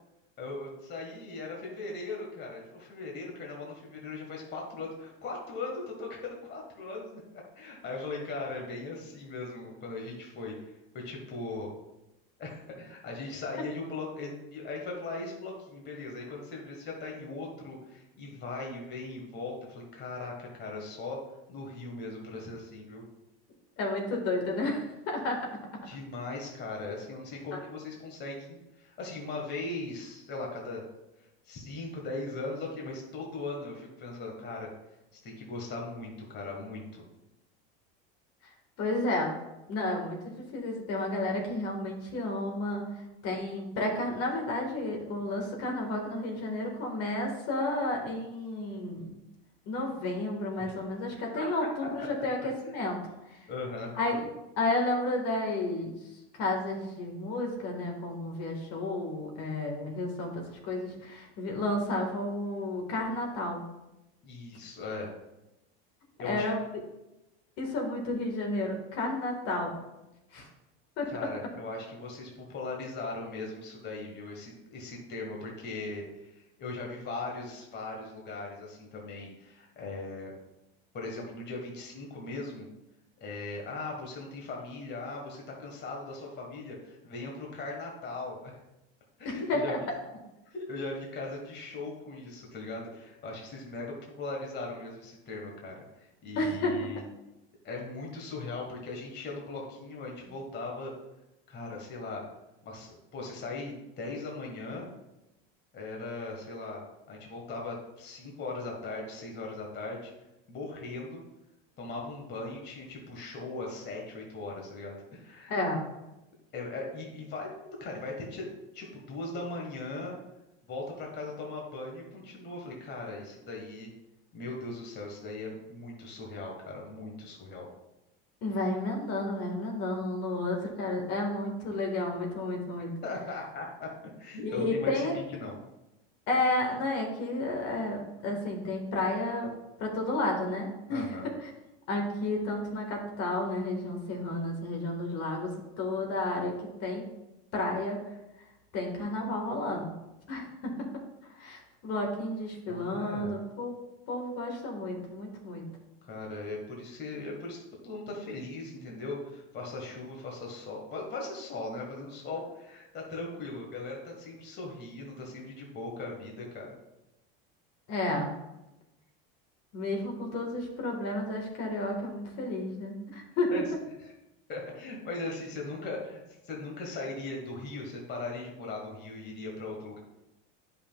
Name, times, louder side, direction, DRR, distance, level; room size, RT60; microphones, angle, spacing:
voice 1, 0.4-11.7 12.4-12.5 12.8-21.2 21.5-23.0 25.9-30.8 31.5-34.7 35.2-37.0 50.6-50.8 51.4-51.5 51.8-52.1 53.5-53.9 64.2-65.1 66.2-66.5 71.1-80.3 80.9-82.7 83.2-88.6 89.2-89.8 90.5-97.0 97.6-100.9 101.5-102.2 102.6-104.9 105.7-106.8 107.1-110.1 110.5-111.2 111.8-115.5 116.5-118.5 118.7-120.2 120.7-123.9 124.3-127.7 133.0-133.9 134.2-134.9 135.3-135.6 140.9-141.3 152.7-153.3 156.0-166.8 173.5-173.7 174.5-180.0, left 3 dB, 35° left, -1 dB, 1.6 m, -39 dB
voice 2, 23.8-25.4 27.5-27.6 38.8-39.3 39.7-42.8 43.2-49.1 49.7-53.0 53.3-53.4 54.0-54.3 54.6-56.0 56.4-63.6 66.2-66.6 67.6-69.7 70.3-70.5 71.0-71.1 89.3-89.8 96.4-96.7 115.5-115.8 128.4-132.9 134.4-135.2 136.3-139.5 139.8-141.1 141.4-141.5 141.9-146.5 146.8-147.1 147.5-148.0 148.7-149.9 150.3-150.5 151.2-153.7 154.1-155.7 167.9-168.3 169.7-173.5, left 2 dB, 55° left, 1 dB, 1.8 m, -32 dB
9.8 x 5.7 x 2.4 m, 0.94 s
supercardioid pair, 115°, 30 cm